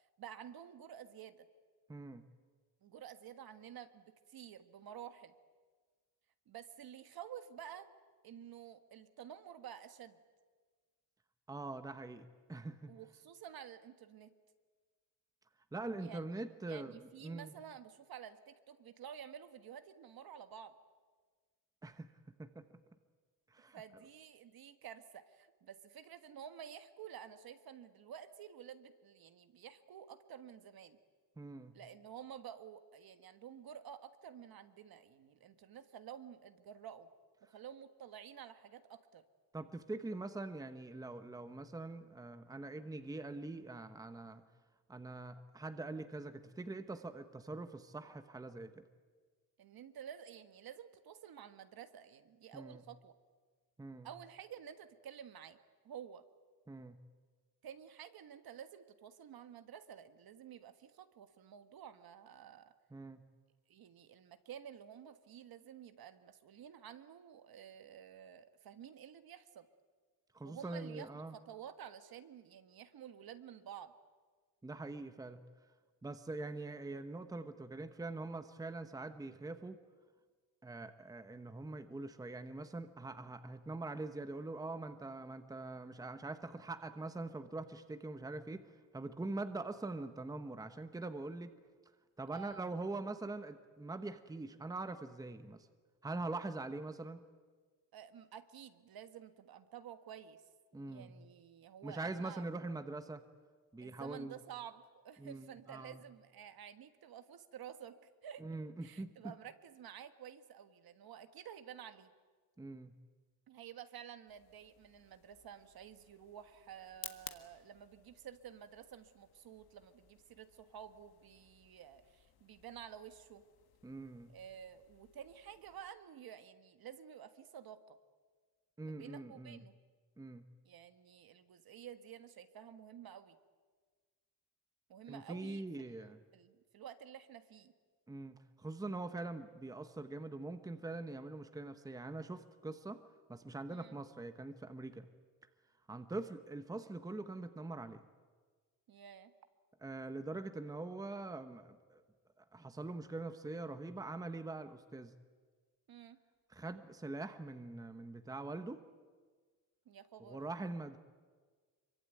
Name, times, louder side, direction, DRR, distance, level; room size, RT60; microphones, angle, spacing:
voice 1, 0.2-1.5 2.8-5.3 6.5-7.9 8.2-10.2 12.9-14.3 16.0-16.2 16.6-20.7 23.7-31.0 31.7-37.1 37.4-39.2 49.6-53.1 54.0-55.6 55.8-56.2 57.6-62.7 63.7-69.7 70.4-73.9 92.3-92.7 97.9-100.4 100.8-102.4 103.8-108.4 108.8-112.1 113.5-123.4 124.3-128.0 128.8-129.7 130.6-133.4 134.9-136.0 136.3-137.7 143.7-144.0 148.9-149.3 155.9-156.2 159.8-160.7, right 9 dB, 60° right, 9 dB, 1.6 m, -51 dB
voice 2, 1.9-2.2 11.5-12.9 15.7-17.0 17.2-17.5 21.8-22.1 22.4-22.6 23.5-23.8 31.4-31.8 39.5-44.4 44.9-48.8 52.5-52.8 53.8-54.1 56.7-57.0 62.9-63.2 70.3-71.3 74.6-75.4 76.0-79.8 80.6-91.5 92.2-95.7 96.0-97.2 100.7-101.1 101.8-103.2 103.7-104.4 105.2-106.0 108.4-109.3 112.6-112.9 123.8-124.3 128.8-129.6 130.2-130.5 135.1-136.2 138.1-143.0 143.3-145.1 145.9-148.0 149.8-152.0 152.4-155.1 156.5-158.8 160.3-161.0, right 2 dB, 10° right, 9 dB, 1.0 m, -44 dB
sound 1, 114.3-125.9, left 10 dB, 60° left, 1.7 m, -57 dB
26.0 x 24.0 x 9.3 m, 1.5 s
cardioid pair, 165°, 41 cm